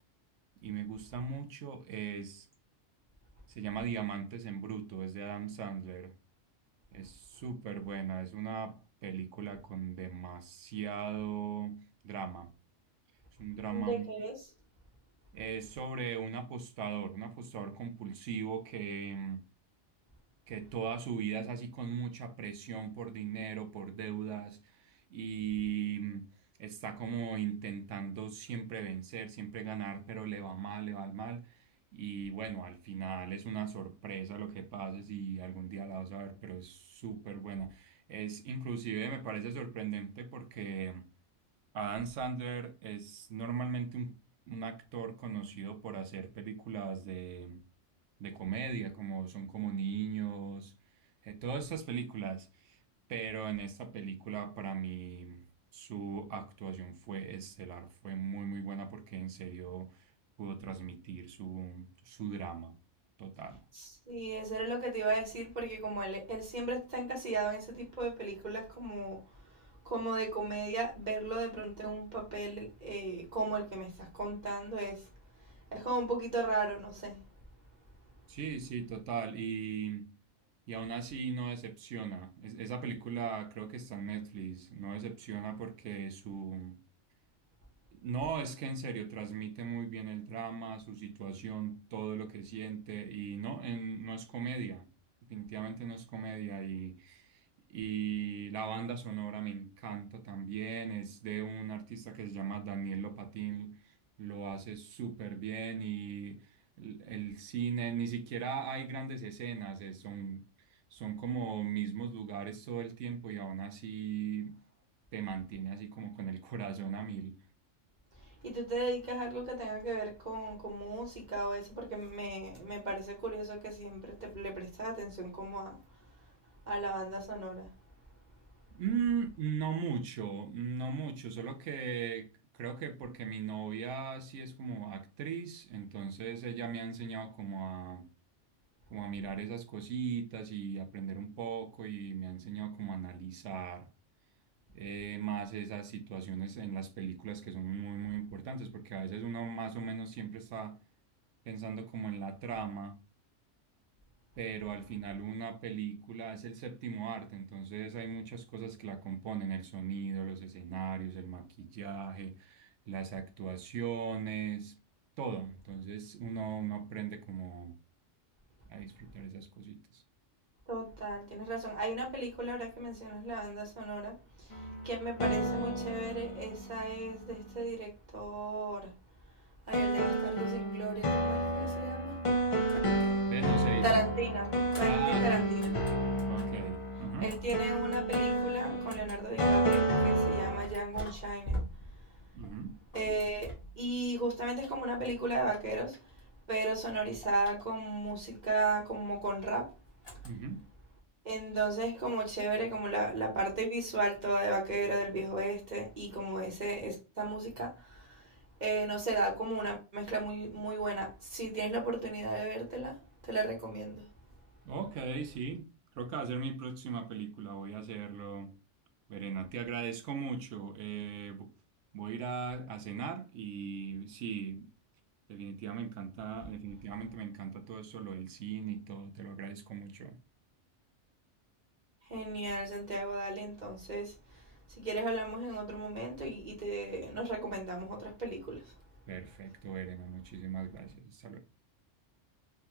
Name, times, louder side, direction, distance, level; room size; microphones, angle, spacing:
voice 1, 0.6-2.5 3.5-6.2 6.9-12.5 13.4-14.1 15.3-19.5 20.5-26.3 26.6-31.6 31.9-41.1 41.7-44.2 44.5-47.6 48.2-50.7 51.2-52.8 53.1-55.4 55.7-60.0 60.4-62.8 63.2-63.6 78.3-80.2 80.7-86.8 87.9-94.9 95.3-97.4 97.7-103.9 104.2-106.5 106.8-110.5 110.9-114.6 115.1-117.4 128.7-138.1 138.9-143.9 144.7-150.8 151.5-153.0 154.4-164.8 165.2-167.8 168.7-170.0 183.0-184.0 184.8-185.9 186.2-187.4 192.3-192.8 200.2-200.7 214.7-215.7 216.0-218.6 219.1-221.5 221.9-224.7 225.3-230.2 239.1-241.4, right 7 dB, 85° right, 0.9 m, -39 dB
voice 2, 13.7-14.3 63.7-69.2 69.5-75.1 75.7-77.2 118.4-125.8 126.7-127.7 170.7-178.9 179.7-182.2 183.8-185.8 187.2-191.6 192.9-196.0 196.5-199.7 201.2-208.3 208.6-213.0 213.2-214.1 232.1-234.5 234.8-238.7, right 2 dB, 40° right, 0.9 m, -35 dB
sound 1, 174.5-177.4 179.7-190.8, right 1 dB, 45° left, 0.4 m, -31 dB
sound 2, 182.7-183.4 183.7-186.6 187.1-190.0 190.6-194.2 194.6-196.3 196.6-198.0 200.0-200.7, right 1 dB, 30° left, 0.9 m, -45 dB
3.4 x 2.2 x 2.9 m
omnidirectional pair, 1.2 m